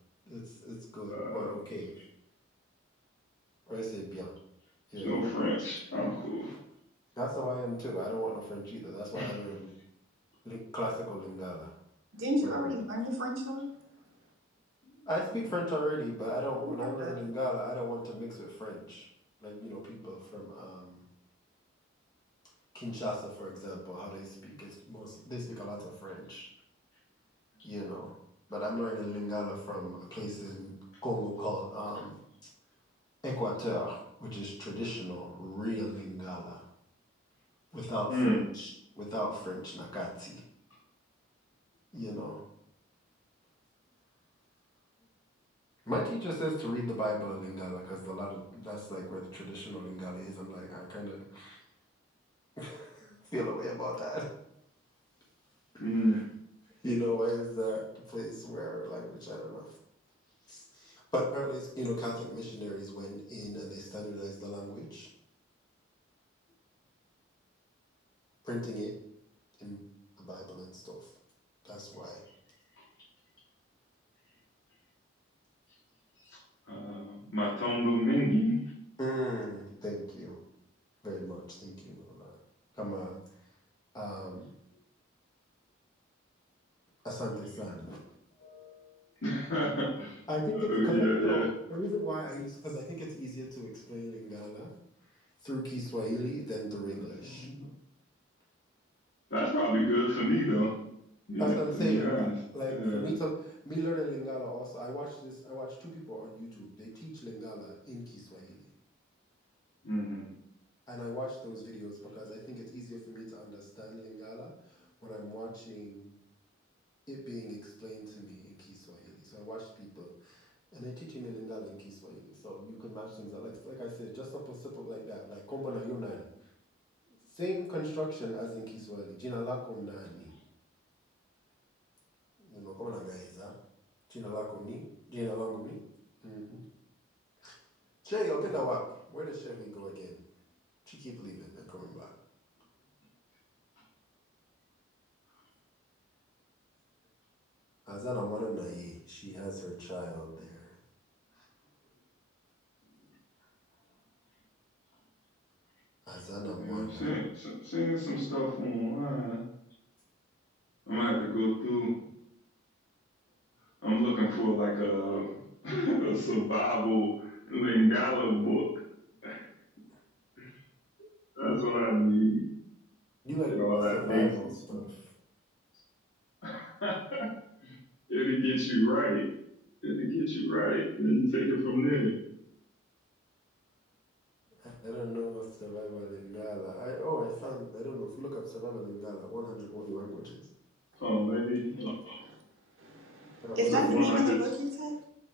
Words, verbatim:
It's it's good. Uh, but okay. I say bien. Yeah. No French. I'm cool. That's how I am too. I don't want no French either. That's why I learned classical Lingala. Didn't you already learn the French though? I speak French already, but I don't. When I learn Lingala, I don't want to mix with French. Like you know, people from um, Kinshasa, for example, how they speak is most they speak a lot of French. You know, but I'm learning Lingala from a place in Congo called um, Equateur, which is traditional, real Lingala, without mm. French, without French Nakati. You know. My teacher says to read the Bible in Lingala because a lot of that's like where the traditional Lingala is. I'm like, I kind of feel a way about that. Mm. You know, where is that place where language, I don't know. But apparently, you know, Catholic missionaries went in and they standardized the language, printing it in the Bible and stuff. That's why. Uh, Matombo Mingi. Mm, thank you very much. Thank you. Come on. Um, Asante Sana. I think it's because the reason why I use because I think it's easier to explain Lingala through Kiswahili than through English. That's probably good for me though. Yeah. That's what I'm saying. Yeah. Like yeah. me, to, me learning Lingala also. I watched this. I watched two people on YouTube. They teach Lingala in Kiswahili. Mm-hmm. And I watched those videos because I think it's easier for me to understand Lingala when I'm watching it being explained to me in Kiswahili. So I watched people, and they're teaching me Lingala in Kiswahili. So you could match things up. Like, like I said, just simple, simple like that. Like Kombo na Yunani. Same construction as in Kiswahili. Jina lako nani? You know, Kombo na Gaiza. Jina lako ni? Jina langu ni? Mm-hmm. Shay, I'll get that up. Where does Shay go again? She keep leaving and coming back. Azana Wananayi, she has her child there. Azana Wananayi. I'm seeing some stuff online. I might have to go through. I'm looking for like a, a survival Lingala book. That's what I need. You like all that survival stuff. It'll get you right. It'll get you right. Then you take it from there. I don't know what survival Lingala. I oh I found I don't know if you look up survival Lingala, one hundred one languages. Oh maybe. Is that the name of the book you said?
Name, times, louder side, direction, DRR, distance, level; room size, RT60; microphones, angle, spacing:
voice 1, 0.3-2.1 3.7-4.3 4.9-5.2 6.5-6.6 7.2-9.7 10.4-11.7 12.4-12.7 15.1-19.1 19.4-21.0 22.7-26.5 27.6-28.1 28.5-30.7 31.0-32.2 33.2-36.7 37.7-40.4 41.9-42.4 45.8-51.6 52.6-54.3 55.7-56.2 56.8-59.8 60.5-65.1 68.4-68.9 69.6-69.8 70.2-71.1 71.6-72.2 79.0-80.4 81.0-82.4 82.8-83.2 83.9-84.5 87.0-88.0 90.3-94.7 95.4-97.5 101.4-102.3 102.5-108.6 110.9-114.5 115.0-116.1 117.1-126.3 127.3-130.3 132.4-133.5 134.1-135.8 136.2-136.6 137.4-137.5 138.0-140.2 140.9-142.1 147.9-150.7 151.4-151.5 156.1-157.2 169.1-169.2 173.2-175.0 184.6-190.4 191.8-192.2 193.4-194.1, equal, 20° left, -4 dB, 1.5 m, -38 dB
voice 2, 1.1-1.5 5.0-6.5 9.1-9.4 38.1-38.4 55.8-56.2 76.7-78.6 88.4-88.9 89.2-90.2 90.7-91.5 96.8-96.9 97.2-97.7 99.3-100.8 101.3-102.3 102.7-103.1 109.8-110.3 156.6-159.4 160.9-161.9 163.8-168.7 169.2-169.4 170.4-170.5 171.4-172.5 173.5-174.3 174.7-174.8 176.4-177.3 177.6-177.8 178.1-179.3 179.8-182.1 191.0-191.9 193.7-194.4, equal, 70° left, -7 dB, 1.7 m, -29 dB
voice 3, 12.2-13.7 16.6-17.1 192.8-195.0, equal, 80° right, 0 dB, 1.4 m, -32 dB
7.1 x 4.1 x 3.6 m, 0.73 s
head